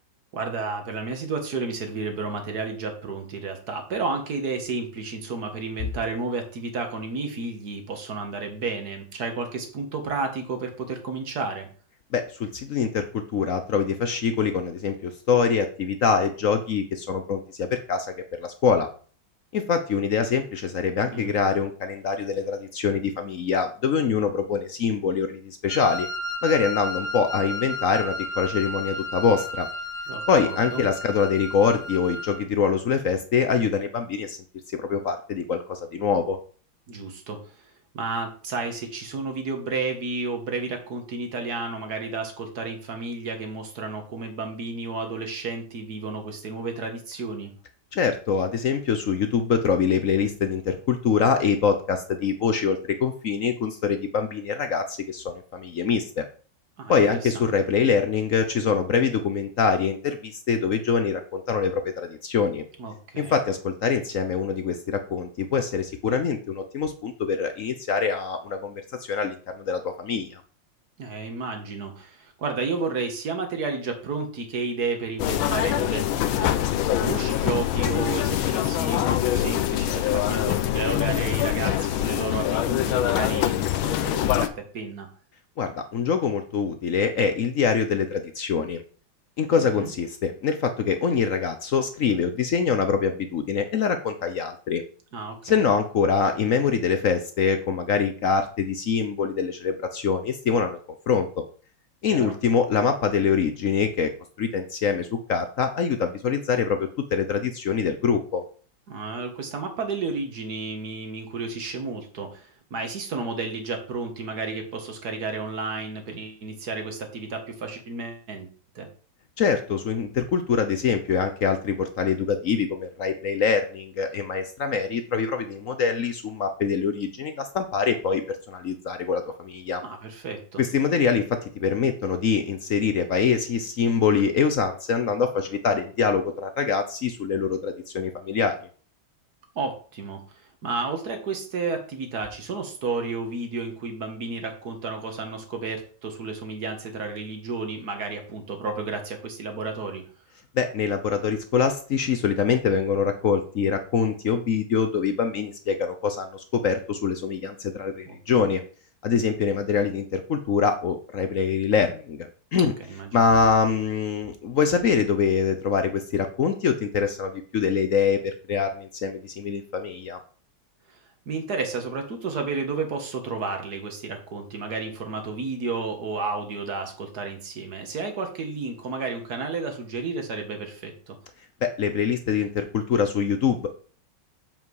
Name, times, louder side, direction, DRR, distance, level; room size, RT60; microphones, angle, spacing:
voice 1, 0.3-11.7 21.1-21.3 30.1-30.8 36.9-47.5 56.8-57.5 62.8-63.4 71.0-85.1 89.5-89.9 95.1-95.6 102.1-102.3 108.9-118.9 129.8-130.6 139.6-150.0 158.1-158.2 162.6-163.5 170.9-171.0 171.3-181.2, right 4 dB, 55° right, 5 dB, 1.9 m, -32 dB
voice 2, 12.1-18.1 18.4-18.9 19.5-26.1 26.4-29.7 30.3-34.4 34.7-36.4 47.9-56.2 56.9-62.6 63.1-68.8 69.1-70.4 85.6-88.8 89.4-94.8 95.4-100.8 101.1-101.3 102.0-104.1 104.4-108.4 119.4-129.8 130.6-138.6 150.5-158.6 159.0-162.7 163.1-170.2 181.6-183.7, left 6 dB, 60° left, 7 dB, 0.8 m, -24 dB
Wind instrument woodwind instrument, 25.7-32.4, left 2 dB, 20° left, 1.4 m, -33 dB
sound 1, 75.2-84.5, left 12 dB, 90° left, 1.5 m, -24 dB
7.4 x 5.6 x 4.7 m, 0.41 s
omnidirectional pair, 2.2 m